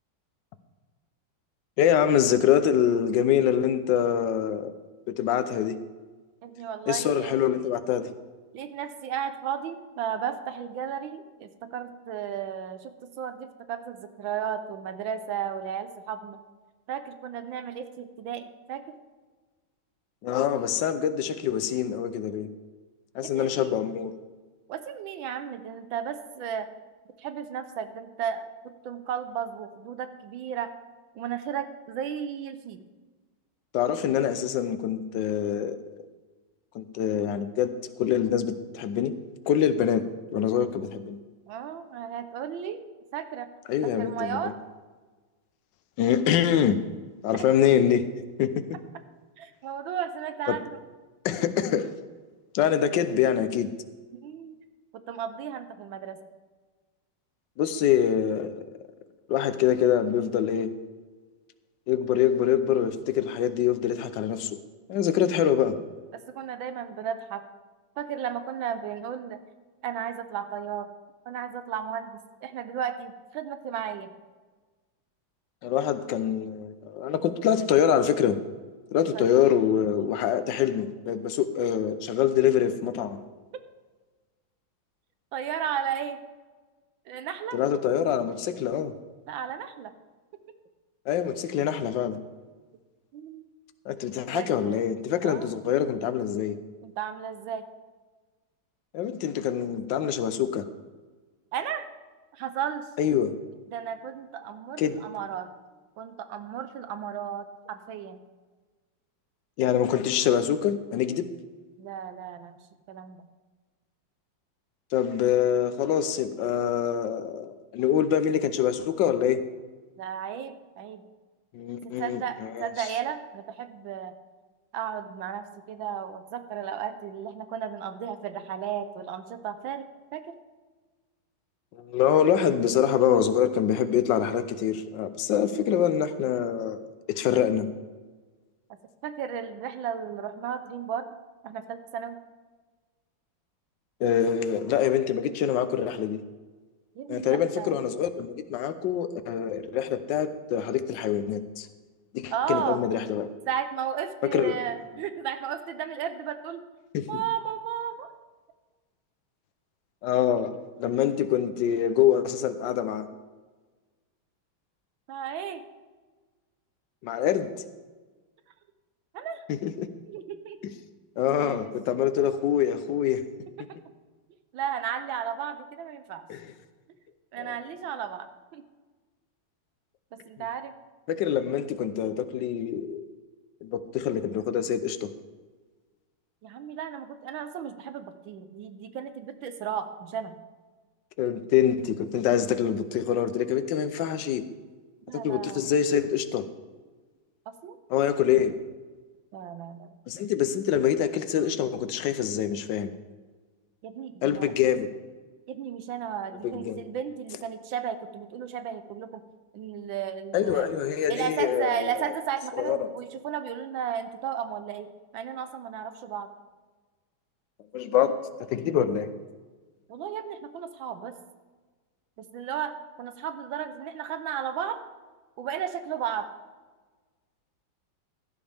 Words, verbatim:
ايه يا عم الذكريات الجميلة اللي انت بتبعتها دي؟ ايه والله الصور الحلوة اللي انت بعتها دي؟ لقيت نفسي قاعد فاضي فبفتح الجاليري افتكرت آه، شفت الصور دي افتكرت الذكريات والمدرسة والعيال صحابنا. فاكر كنا بنعمل ايه في ابتدائي؟ فاكر؟ اه بس انا بجد شكلي وسيم قوي كده ليه؟ حاسس ان انا شاب امور. وسيم مين يا عم؟ ده انت بس آه، بتحب في نفسك. ده انت كنت مقلبظ وخدودك كبيرة ومناخيرك زي الفيل. تعرف ان انا اساسا كنت كنت يعني بجد كل الناس بتحبني، كل البنات وانا صغير كانت بتحبني. اه هتقولي فاكرة ايوه يا فاكر بنت ميار؟ ال- عارفاها منين دي؟ موضوع سمعت طب عنه. يعني ده كدب يعني اكيد. مم. كنت مقضيها انت في المدرسة. بصي، الواحد كده كده بيفضل ايه، يكبر يكبر يكبر ويفتكر الحاجات دي، يفضل يضحك على نفسه. يعني ذكريات حلوة بقى. بس كنا دايما بنضحك. فاكر لما كنا بنقول انا عايزة اطلع طيار وانا عايزة اطلع مهندس؟ احنا دلوقتي في خدمة اجتماعية. الواحد كان، انا كنت طلعت الطياره على فكره. طلعت طيب. الطيار و- وحققت حلمي، بقيت بسوق، آه، شغال دليفري في مطعم. طيارة على ايه؟ نحلة؟ طلعت الطياره على موتوسيكل، اه. لا على نحلة. ايوه موتوسيكل نحله فعلا. انت بتضحكي ولا ايه؟ انت فاكره انت اه. صغيره كنت عامله ازاي؟ كنت عاملة ازاي؟ يا بنتي انت كنت عامله شبه سوكا. انا حصلش. ايوه. ده انا كنت امورة كده. الامارات. كنت امورة الامارات حرفيا. يعني ما كنتش شبه سوكا؟ هنكدب؟ لا لا لا مش الكلام ده. طب آه، خلاص يبقى نقول بقى مين اللي كان شبه سوكا ولا ايه؟ لا عيب عيب. بس م- تصدق تصدق ماشي. يالا انا بحب اقعد مع نفسي كده واتذكر الاوقات اللي احنا كنا بنقضيها في الرحلات والانشطه. فاكر فاكر ما هو الواحد بصراحة بقى وهو صغير كان بيحب يطلع رحلات كتير، آه، بس الفكرة بقى إن إحنا اتفرقنا. بس فاكر الرحله اللي رحناها دريم بارك واحنا في ثالثه ثانوي؟ آه لا يا بنتي، ما جيتش أنا معاكم الرحلة دي. يا أنا ابني تقريبا فاكر ثالثه. وأنا صغير لما جيت معاكم، آه الرحلة بتاعت حديقة الحيوانات دي كانت أجمد اه رحلة بقى. ساعه ما وقفت فاكر؟ ساعه ما وقفت قدام القرد بتقول ماما ماما. آه لما أنت كنت جوه أساسا قاعدة مع مع ايه؟ مع القرد. آه كنت عمالة تقول أخويا أخويا. لا هنعلي على بعض كده ما ينفعش. ما نعليش على بعض. بس انت عارف. فاكر لما أنت كنت تاكلي البطيخة اللي كان بياخدها سيد قشطة؟ يا عمي لا انا ما كنت، انا اصلا مش بحب البطيخ. دي دي كانت البت اسراء مش انا. كنت انت كنت انت عايز تاكل البطيخ وانا قلت لك يا بنتي ما ينفعش. لا هتاكل البطيخ لا ازاي يا سيد قشطه؟ اصلا. هو ياكل ايه؟ لا لا لا. بس انت بس انت لما جيت اكلت سيد قشطه ما كنتش خايفه ازاي؟ مش فاهم. يا ابني ده قلبك انا. جامد. يا ابني مش انا، دي قلبك كانت جامد. البنت اللي كانت شبهي كنتوا بتقولوا شبهي كلكم. ال ال ايوه ايوه هي دي، الاساتذه الاساتذه آه، ساعه ما كانوا صغيره. بيشوفونا بيقولوا لنا انتوا توأم ولا ايه، مع اننا اصلا ما نعرفش بعض. مش بعض؟ هتكدبي ولا ايه؟ والله يا ابني احنا كنا اصحاب بس. بس اللي هو كنا اصحاب لدرجه ان احنا خدنا على بعض وبقينا شكل بعض.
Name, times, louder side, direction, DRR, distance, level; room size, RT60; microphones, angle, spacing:
voice 1, 1.8-4.7 5.1-5.8 6.9-8.1 20.2-22.5 23.1-24.1 33.7-35.8 36.7-39.1 39.5-40.0 40.3-41.2 43.7-44.5 46.0-46.8 47.2-48.1 48.4-48.6 50.5-50.6 51.2-51.9 52.5-53.7 57.6-58.6 59.3-60.7 61.9-64.6 64.9-65.8 75.6-78.4 78.9-83.2 87.5-88.9 91.1-92.2 93.9-96.6 98.9-100.7 103.0-103.3 104.8-105.0 109.6-111.3 114.9-119.4 121.5-122.7 131.7-137.7 144.0-146.2 147.1-151.7 152.1-153.3 154.3-154.6 156.9-157.2 160.0-163.1 167.0-167.5 169.6-169.9 171.2-173.2 176.3-176.5 177.4-177.6 181.1-183.0 183.6-185.1 191.2-194.4 195.1-196.4 197.9-198.6 200.1-202.9 204.2-204.9 206.4-206.8 210.3-211.9 212.6-212.9 217.7-219.1, left 9 dB, 70° left, 11 dB, 1.3 m, -25 dB
voice 2, 6.4-7.5 8.5-16.4 16.9-18.8 23.2-23.7 24.7-26.7 27.2-30.7 31.1-32.8 41.5-43.5 43.8-44.5 47.4-47.5 49.4-50.8 54.2-54.6 54.9-56.3 66.1-67.4 68.0-69.4 69.8-70.9 71.3-74.1 79.1-79.2 85.3-86.2 87.1-87.6 89.3-89.9 93.1-93.4 94.3-94.9 95.2-95.5 96.8-97.6 101.5-101.9 102.3-102.9 103.7-105.5 106.0-108.2 111.8-112.6 112.9-113.3 120.0-121.0 122.0-124.1 124.7-129.8 130.1-130.2 139.0-141.1 141.4-142.2 147.0-147.8 152.3-152.8 153.5-156.6 157.0-158.1 165.1-165.6 169.1-169.4 170.1-170.6 171.3-171.7 174.5-176.3 177.3-178.6 180.1-180.7 186.4-190.4 195.1-195.7 197.5-197.8 199.3-199.9 203.8-204.5 205.5-209.2 209.5-210.7 211.1-216.3 218.7-218.8 219.9-221.2 222.2-224.8 225.4-226.3, right 9 dB, 80° right, 10 dB, 1.5 m, -34 dB
16.0 x 11.0 x 3.4 m, 1.3 s
omnidirectional pair, 2.1 m